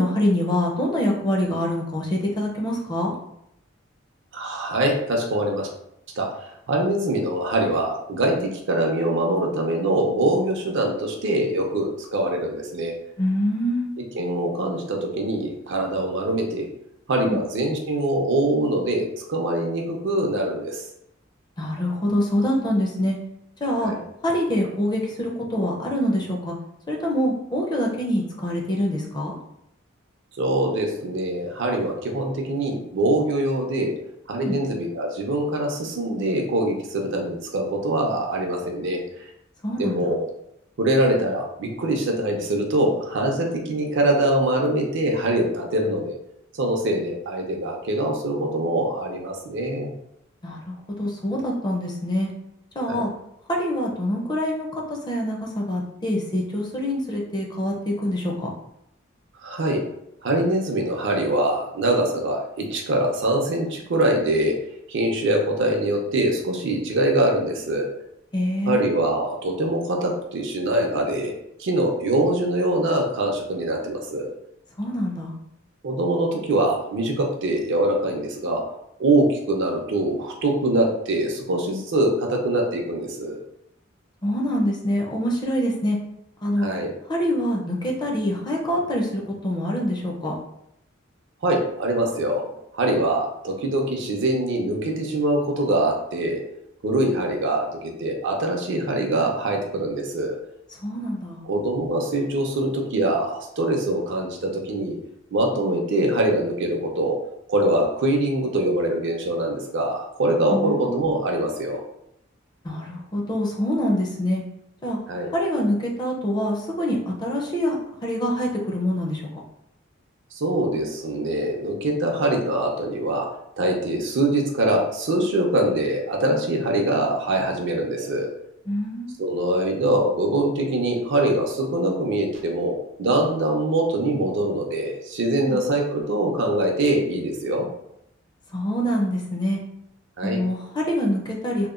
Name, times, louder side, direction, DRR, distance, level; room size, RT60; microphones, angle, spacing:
voice 1, 0.0-3.1 13.2-13.9 17.2-17.4 21.6-23.2 23.6-23.9 24.2-26.5 26.9-29.3 34.4-34.6 39.6-40.1 50.4-52.3 52.8-53.1 53.5-58.5 68.3-68.9 74.8-75.4 84.2-86.0 86.4-86.7 87.1-90.3 100.8-101.4 110.5-111.0 112.6-114.4 114.8-115.0 115.3-117.8 118.0-119.2 128.7-129.2 135.5-135.6 138.5-139.6 140.2-141.7, equal, 20° left, -1 dB, 0.4 m, -25 dB
voice 2, 4.3-5.7 6.2-6.3 6.7-12.9 14.1-16.7 17.1-20.8 23.8-24.0 30.4-33.9 34.3-39.3 39.8-40.2 40.8-46.2 46.5-49.9 52.9-53.1 59.4-59.8 60.2-64.6 64.9-67.9 68.7-71.3 71.6-74.3 75.8-78.6 79.0-83.4 86.6-86.9 91.4-92.4 92.7-96.4 96.8-100.4 101.4-105.0 105.3-107.2 107.5-111.8 115.1-115.3 120.4-123.3 123.6-128.3 129.2-137.7 140.2-140.4, right 1 dB, 60° right, 2 dB, 0.5 m, -23 dB
2.8 x 2.1 x 2.4 m, 0.77 s
head